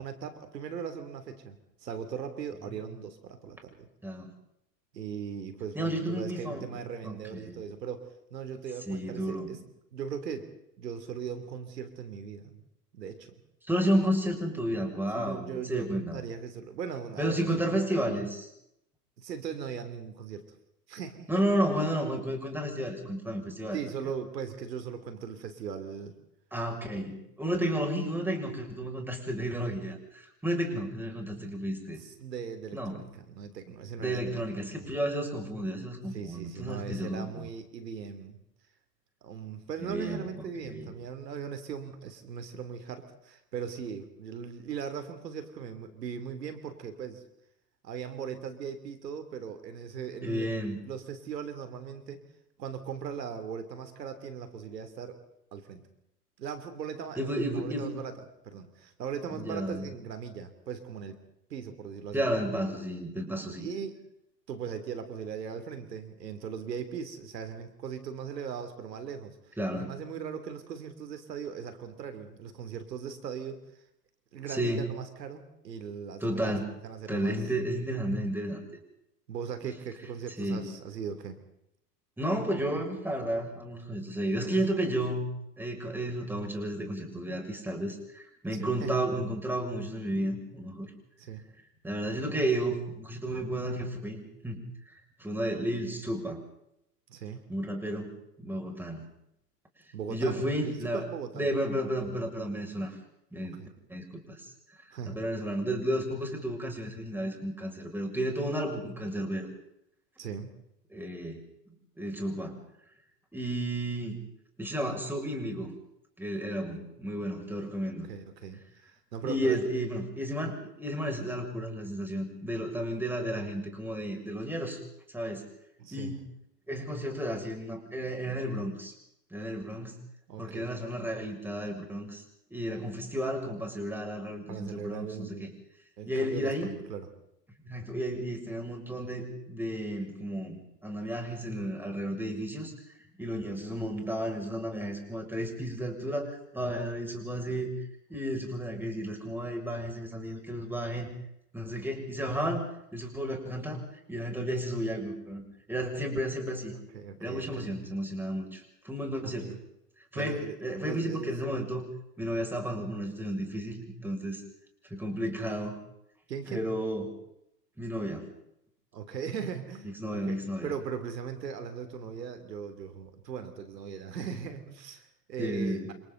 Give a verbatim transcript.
una etapa, primero era solo una fecha, se agotó rápido, abrieron dos para por la tarde. Ya. Y pues No, bueno, yo tú tuve sabes mi que hay un tema de favorito. Ok, revendedores y todo eso, pero no, yo te iba a sí, comentar, este, es, duro. yo creo que yo solo he ido a un concierto en mi vida, de hecho. Solo has ido a un concierto en tu vida. Sí, yo, Wow, yo, sí, yo buena. contaría que solo, bueno, a Pero ver, sin contar festivales. sí, entonces no iba a ningún concierto. No, no, no, bueno, no, cu- cu- cuenta festivales, cuenta también festivales, Sí, dale. solo, pues que yo solo cuento el festival. Ah, ok. Uno de tecnología, uno de tecno que tú me contaste de tecnología. Uno de tecno que tú me contaste que fuiste. De, de electrónica, No, no de tecno, ese no de era de electrónica. Es que yo a veces los confundo, a veces los Sí, sí, confundo. sí, Tú no, sabes que ese era yo. muy E D M. Um, pues Qué no bien, necesariamente ok. E D M, también había un estilo, es un estilo muy hard, pero sí, yo- y la verdad fue un concierto que me mu- viví muy bien porque pues habían boletas V I P y todo, pero en ese, Qué en el- los bien. festivales normalmente cuando compras la boleta más cara tienes la posibilidad de estar al frente. La fu- boleta Y más, fue, y la fue- y boleta más fue- barata, perdón, la boleta más barata es ya. en gramilla, pues como en el piso, por decirlo así. Claro, el paso, sí, el paso, sí. Y tú pues ahí tienes la posibilidad de llegar al frente. Entonces los V I Ps se hacen en cositos más elevados, pero más lejos. Y se me Claro. hace muy raro que en los conciertos de estadio es al contrario. En los conciertos de estadio, el gramilla es lo más Sí, caro y las gradas total. comienzan a ser Total, Es más. inte- es interesante, es interesante. ¿Vos a qué, qué, qué conciertos has, Sí. has ido? ¿Qué? No, pues yo, la verdad, amo los conciertos seguidos. Es que siento que yo he, co- he disfrutado muchas veces de conciertos gratis, tal vez. Me he Sí, encontrado, me he encontrado con muchos en mi vida, a lo mejor. sí. La verdad, siento que he ido, un concierto muy bueno al que fui. Fue uno de Lil Supa, Sí. un rapero bogotano. Y yo ¿Bogotano? fui, ¿Lil Supa es la, de, bogotano? perdón, perdón, perdón, perdón, perdón, venezolano. Me, Ok. me disculpas. Rapero venezolano, de, de los pocos que tuvo canciones originales con Canserbero. Tiene todo un álbum con Canserbero, Sí. eh, Lil Supa. Y de hecho se llama So Índigo, que el, el álbum, muy bueno, te lo Ok, recomiendo. ok. No, pero, Y, pero es, y bueno, y ese man, y ese man es la locura, la sensación de lo, también de la, de la gente como de, de los ñeros, ¿sabes? sí. Y ese concierto era así, en una- era, era en el Bronx, era en el Bronx, Ok. porque era en la zona rehabilitada del Bronx, y era como un festival como para celebrar la Para rehabilitación del celebrar Bronx, no sé qué. el, el Y, ahí- cambio y del de ahí, espacio, claro. exacto, y, ahí- y tenía un montón de, de como andamiajes en el- alrededor de edificios, y los ñeros se montaban en esos andamiajes como a tres pisos de altura, para bajar el supo así, y el supo tenía que decirles como, hey, bájense, me están diciendo que los bajen, no sé qué, y se bajaban, el supo volvía a cantar, y la gente volvía y se subía, güey, weón. Era siempre, era siempre así, Ok, ok, era mucha ok. emoción, se emocionaba mucho, fue un buen Ok. concierto. Pero Fue, eres, eh, fue vos, difícil porque en ese es- momento mi novia estaba pasando por una situación difícil, entonces fue complicado, ¿quién, quién? pero mi novia, Ok. mi exnovia, Ok. mi exnovia. Pero, pero precisamente hablando de tu novia, yo, yo, tú, bueno, tu exnovia ya. Sí, sí, Eh, sí.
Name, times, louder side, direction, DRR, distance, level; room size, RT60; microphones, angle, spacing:
voice 1, 0.0-3.9 4.9-9.6 9.9-10.5 10.8-12.6 12.9-13.3 15.1-17.8 19.2-20.4 20.9-21.3 23.7-26.1 31.9-34.2 36.1-38.4 39.2-47.2 47.8-50.5 50.8-52.2 52.6-55.2 55.5-55.8 56.4-58.1 58.4-61.2 61.5-62.3 63.6-64.0 64.5-73.6 74.3-76.6 76.8-77.4 79.3-81.4 88.5-89.0 91.2-91.4 97.1-97.4 99.9-101.5 103.4-103.7 104.9-105.2 110.2-110.5 118.1-118.6 118.9-119.7 125.8-126.2 130.3-130.7 134.5-135.5 136.0-137.1 156.7-157.8 159.2-159.6 160.2-161.6 166.3-166.6 168.9-170.4 170.6-175.9, right 7 dB, 75° right, 9 dB, 3.4 m, -39 dB
voice 2, 5.7-6.8 7.0-7.6 8.9-9.6 13.7-16.2 17.2-18.5 21.3-23.8 26.5-32.0 32.7-33.0 34.0-37.5 39.8-40.9 50.2-50.8 57.2-57.9 59.3-59.9 62.1-63.7 69.6-69.9 74.5-74.8 76.2-76.7 77.1-78.6 80.4-80.6 82.2-85.3 85.6-90.9 91.8-94.6 95.2-96.4 97.5-99.0 100.1-101.1 101.3-103.0 103.3-103.6 103.9-104.5 104.8-109.5 110.9-111.4 112.0-112.6 113.3-114.2 114.6-115.7 116.2-118.1 119.2-124.8 125.1-125.5 125.9-126.2 126.7-128.9 129.3-130.0 130.4-132.2 132.5-135.1 135.4-135.5 136.1-136.8 137.6-142.7 143.2-147.7 148.1-151.1 151.5-152.6 152.9-156.7 157.2-159.5 160.1-161.9 162.2-164.4 164.9-165.8 166.5-167.1 167.8-168.3 170.0-170.7 175.4-175.9, right 1 dB, 5° right, 2 dB, 6.6 m, -32 dB
29.0 x 28.0 x 4.1 m, 0.79 s
hypercardioid pair, 105°, 50 cm